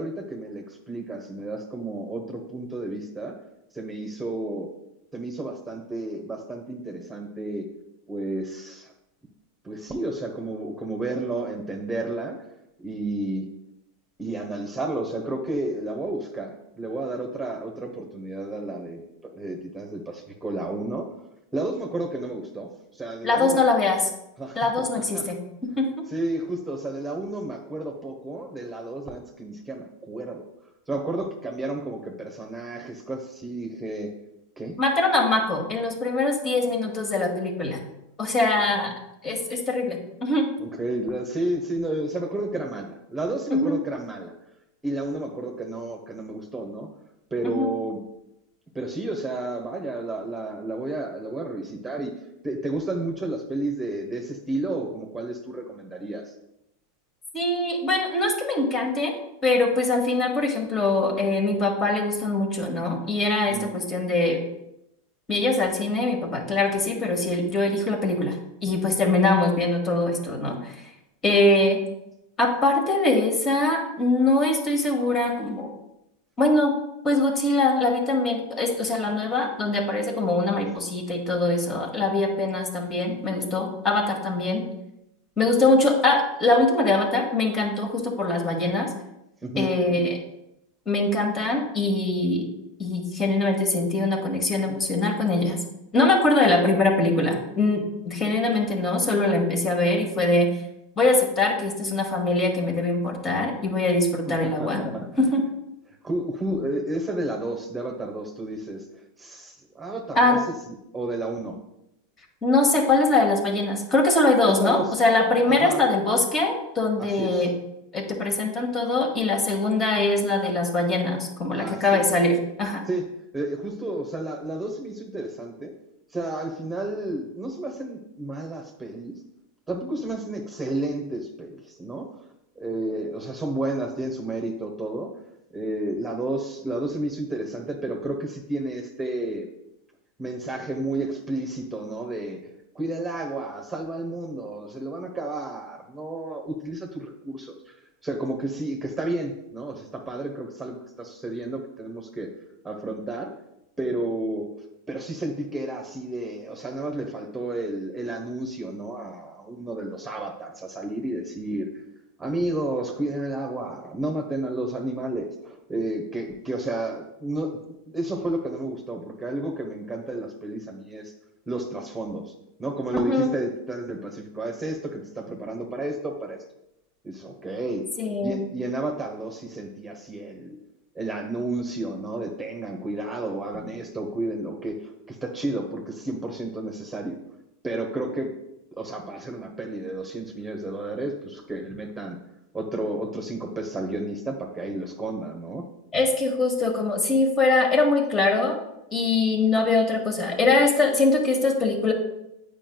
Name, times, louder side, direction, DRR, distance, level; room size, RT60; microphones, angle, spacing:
voice 1, 0.0-3.3 3.7-4.7 5.1-7.7 8.1-8.9 9.6-12.4 12.8-13.5 14.2-19.0 19.3-21.1 21.5-23.7 24.4-25.3 26.1-30.5 30.9-34.1 34.6-34.8 40.6-44.3 44.8-46.9 47.3-48.0 48.7-52.1 52.4-56.3 63.5-63.7 89.4-89.7 104.3-105.0 106.0-110.4 110.7-111.6 114.4-114.9 115.5-115.8 117.0-117.4 121.5-122.0 122.9-123.1 123.3-125.7 126.1-129.2 129.7-132.1 132.6-135.1 135.5-139.5 140.2-142.4 142.7-147.7 148.0-152.3 152.6-153.3 153.8-154.5 154.9-161.7 162.2-167.6 167.8-171.1 171.5-172.3 172.6-176.4 177.0-180.6 180.9-187.2 187.6-188.3 188.7-192.2 192.5-195.7, right 2 dB, 15° right, 2 dB, 1.1 m, -31 dB
voice 2, 23.2-24.0 24.5-25.4 25.8-25.9 34.8-37.8 38.2-38.9 39.2-40.5 43.5-43.8 47.4-47.7 57.3-59.1 59.4-64.4 65.3-70.8 71.2-71.8 72.4-75.7 76.4-76.7 77.0-84.6 85.4-88.9 89.6-90.2 90.8-92.5 92.8-95.6 95.9-100.5 101.0-104.8 105.2-105.4 110.1-110.4 112.4-117.5 117.9-122.9 173.1-173.3 178.0-178.4 195.9-198.6 198.9-201.9, left 2 dB, 30° left, 2 dB, 1.6 m, -22 dB
8.8 x 5.1 x 2.3 m, 0.85 s
hypercardioid pair, 95°, 0 cm